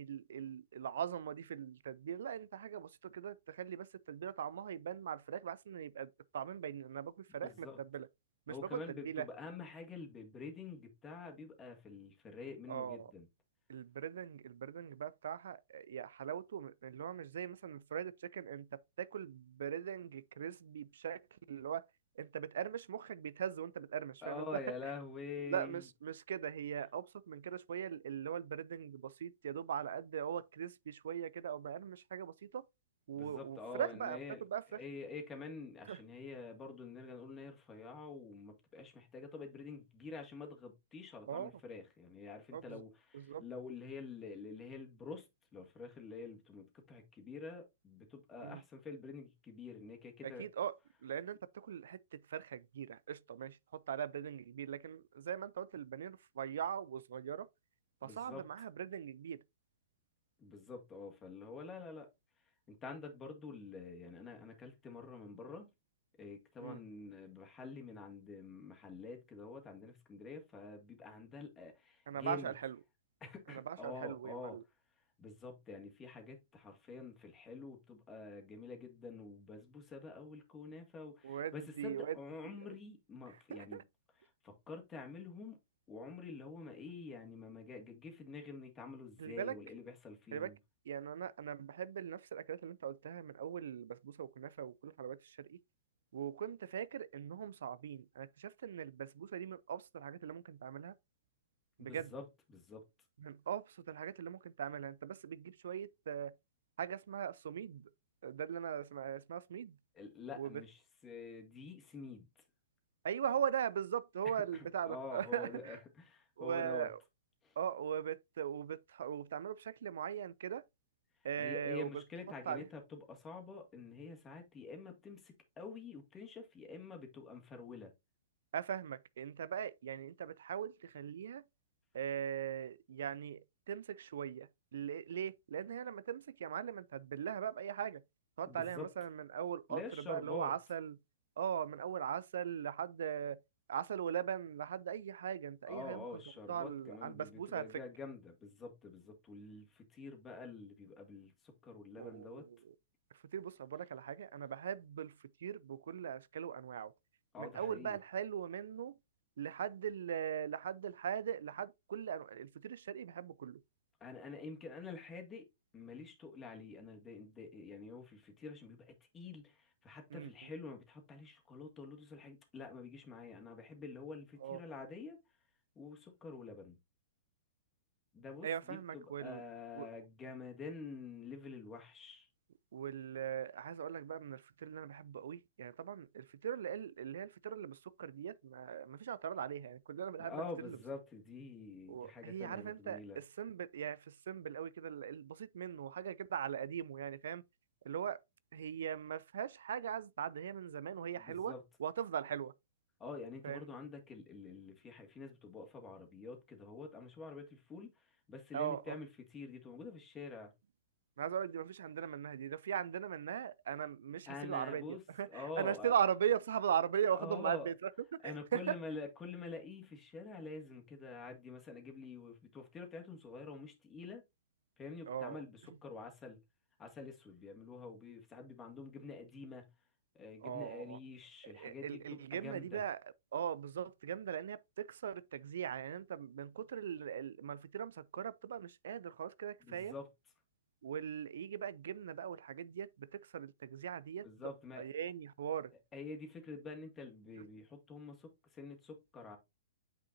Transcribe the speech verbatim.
ال- ال- العظمه دي في التتبيله. لا، انت حاجه بسيطه كده تخلي بس التتبيله طعمها يبان مع الفراخ، بحيث ان يبقى الطعمين باينين. انا باكل فراخ بالظبط. متبله، مش هو باكل كمان ب- تتبيله. بتبقى اهم حاجه الب- البريدنج بتاعها بيبقى في ال- في الرايق منه اه، جدا. البريدنج البريدنج بقى بتاعها يا حلاوته، اللي هو مش زي مثلا الفرايد تشيكن. انت بتاكل بريدنج كريسبي بشكل اللي هو انت بتقرمش، مخك بيتهز وانت بتقرمش، فاهم اه انت؟ يا لا، لهوي. مش مش كده، هي ابسط من كده شويه. اللي هو البريدنج بسيط يا دوب، على قد هو كريسبي شويه كده، او مقرمش حاجه بسيطه. و- بالظبط. اه وفراخ ان بقى، بتاكل هي بقى فراخ. هي هي كمان عشان هي برضو نرجع نقول ان هي رفيعه وما بتبقاش محتاجه طبقه بريدنج كبيره عشان ما تغطيش على طعم اه، الفراخ. يعني عارف اه، انت بز- لو بالظبط. لو اللي هي اللي هي البروست، لو الفراخ اللي هي اللي بتبقى القطع الكبيره بتبقى مم. احسن فيها البريدنج الكبير، ان هي كده كده. اكيد، اه، لان انت بتاكل حته فرخه كبيره قشطه، ماشي تحط عليها بريدنج كبير، لكن زي ما انت قلت البانيه رفيعه وصغيره، فصعب معاها بالظبط. بريدنج كبير. بالظبط. اه فاللي هو لا لا لا. انت عندك برضو ال... يعني انا انا اكلت مره من بره. إيه، طبعا مم. بحلي من عند محلات كده اهوت عندنا في اسكندريه، فبيبقى عندها ال- انا بعشق جامد. الحلو، انا بعشق اه الحلو يا اه. معلم. بالظبط. يعني في حاجات حرفيا في الحلو بتبقى جميله جدا، وبسبوسه بقى والكنافه و... بس ودي تصدق ود عمري ما ف- يعني فكرت اعملهم، وعمري اللي هو ما ايه يعني ما ما جا- جه في دماغي ان يتعملوا خلي ازاي ولا ايه بالك، اللي بيحصل خلي فيهم. بالك، يعني انا انا بحب نفس الاكلات اللي انت قلتها، من اول البسبوسه والكنافه وكل الحلويات الشرقي. وكنت فاكر انهم صعبين، انا اكتشفت ان البسبوسه دي من ابسط الحاجات اللي ممكن تعملها. بجد، بالظبط. بالظبط. من ابسط الحاجات اللي ممكن تعملها. انت بس بتجيب شويه آه، حاجه اسمها سميد، ده اللي انا اسمها اسمها سميد. لا وبت... مش س... دي سميد. ايوه، هو ده بالظبط، هو البتاع ده. اه هو ده. و هو دوت. اه وبت... وبت... وبتعمله بشكل معين كده. هي آه، هي مشكلة وبتحط عليه. عجينتها بتبقى صعبة، ان هي ساعات يا اما بتمسك قوي وبتنشف، يا اما بتبقى مفرولة. افهمك انت بقى، يعني انت بتحاول تخليها آه يعني تمسك شويه. ليه؟ ليه؟ لان هي لما تمسك يا معلم انت هتبلها بقى باي حاجه. تحط عليها مثلا بالظبط. من اول لا قطر بقى اللي هو الشربات. عسل. اه، من اول عسل لحد عسل ولبن، لحد اي حاجه. انت اي حاجه اه اه ممكن تحطها الشربات على على كمان ب- البسبوسه بتبقى جا- هتفك. جامدة. بالظبط. بالظبط. والفطير بقى اللي بيبقى بالسكر واللبن دوت. الفطير، بص هقول لك على حاجه، انا بحب الفطير بكل اشكاله وانواعه. اه من ده اول بقى حقيقي. الحلو منه لحد ال لحد الحادق، لحد كل أنواع الفطير الشرقي بحبه كله. انا انا يمكن انا الحادق ماليش تقل عليه. انا ده ده يعني هو في الفطير عشان بيبقى تقيل، فحتى في امم الحلو لما بيتحط عليه الشوكولاته واللوتس والحاجات لا ما بيجيش معايا. انا بحب اللي هو الفطيره اه، العاديه وسكر ولبن. ده ايوه بص دي فاهمك. بتبقى وال و- جمدان ليفل الوحش. وال عايز اقول لك بقى من الفطير اللي انا بحبه قوي، يعني طبعا الفطير اللي اللي هي الفطيره اللي بالسكر ديت، ما ما فيش اعتراض عليها، يعني كلنا بنحب اه الفطير اللي بالسكر. بالظبط. دي دي حاجه هي تانية عارف برضو انت جميله. السمبل، يعني في السمبل قوي كده، ال- البسيط منه، حاجه كده على قديمه، يعني فاهم؟ اللي هو هي ما فيهاش حاجه عايزه تعدي، هي من زمان وهي حلوه بالظبط. وهتفضل حلوه. اه يعني انت برضو فاهم؟ عندك ال- ال- اللي في ح- في ناس بتبقى واقفه بعربيات كده اهوت، انا مش بعربيات الفول، بس اه، اللي هي اللي اه، بتعمل فطير دي بتبقى موجوده في الشارع. انا عايز اقول لك دي ما فيش عندنا منها، دي لو في عندنا منها انا مش هسيب انا العربيه دي. بص انا هشتري اه العربيه بصاحب العربيه واخدهم معايا البيت. اه انا كل ما لا- كل ما الاقيه في الشارع لازم كده اعدي مثلا اجيب لي التوفيره بتاعتهم صغيره ومش تقيله، فاهمني، وبتتعمل اه، بسكر وعسل. عسل اسود بيعملوها، وساعات بيبقى عندهم جبنه قديمه. آه، جبنه اه، قريش، الحاجات دي ال- بتبقى الجبنه دي جامده. بقى، اه بالظبط جامده، لان هي بتكسر التجزيعه. يعني انت من كتر ال- ال- ما الفطيره مسكره بتبقى مش قادر، خلاص كده كفايه. بالظبط. ويجي بقى الجبنه بقى والحاجات ديت بتكسر التجزيعه ديت، بالظبط. تبقى ما يعني حوار. هي دي فكره بقى ان انت ال- بي- بيحطوا هم سك سنه سكر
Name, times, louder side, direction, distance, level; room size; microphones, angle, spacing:
voice 1, 0.0-8.1 8.5-9.3 12.7-13.1 13.7-21.8 22.2-24.4 25.5-32.7 33.1-34.8 35.9-36.0 41.3-41.5 42.5-42.8 43.1-43.4 48.4-48.6 50.2-50.7 51.0-57.5 58.0-59.4 66.6-66.8 72.1-72.8 73.5-74.6 81.2-82.2 82.7-82.8 83.3-83.8 89.2-89.6 90.3-90.5 90.9-95.6 96.1-101.0 101.8-102.1 103.2-106.3 106.8-107.9 108.2-109.8 110.4-110.6 113.0-115.8 116.4-117.0 117.6-120.6 121.2-122.0 122.5-122.7 128.5-131.4 131.9-138.0 138.4-141.0 141.4-143.4 143.7-146.2 146.5-147.8 152.0-152.8 153.3-156.9 157.4-159.0 159.4-163.6 170.1-170.3 174.4-174.6 178.4-179.4 179.7-179.9 182.7-190.8 191.9-197.4 197.9-198.2 198.5-201.5 201.8-202.5 203.4-203.6 208.5-208.9 211.2-218.8 225.1-225.8 230.4-231.0 231.4-239.9 240.8-244.3 244.8-245.7 247.4-247.5, right 9 dB, 70° right, 0.3 m, -40 dB
voice 2, 7.4-7.8 8.5-13.3 24.2-25.8 33.1-34.4 34.8-50.5 58.0-58.4 60.4-62.1 62.7-65.7 66.2-72.5 73.2-74.6 75.2-83.8 84.4-85.6 85.9-90.6 101.8-102.2 102.5-102.8 109.9-112.3 114.5-116.9 117.4-117.5 121.4-127.9 138.4-138.9 139.7-140.5 145.7-152.5 157.3-158.0 164.0-165.5 165.7-175.2 175.8-176.8 178.1-182.3 190.2-193.2 201.2-201.6 203.0-209.1 209.3-210.5 214.3-215.0 215.3-215.9 217.1-217.7 218.2-224.2 224.8-226.4 226.8-229.7 230.1-232.8 239.7-240.1 244.2-244.8 245.9-249.4, left 4 dB, 20° left, 2.0 m, -48 dB
8.7 x 5.0 x 2.6 m
hypercardioid pair, 120°, 0 cm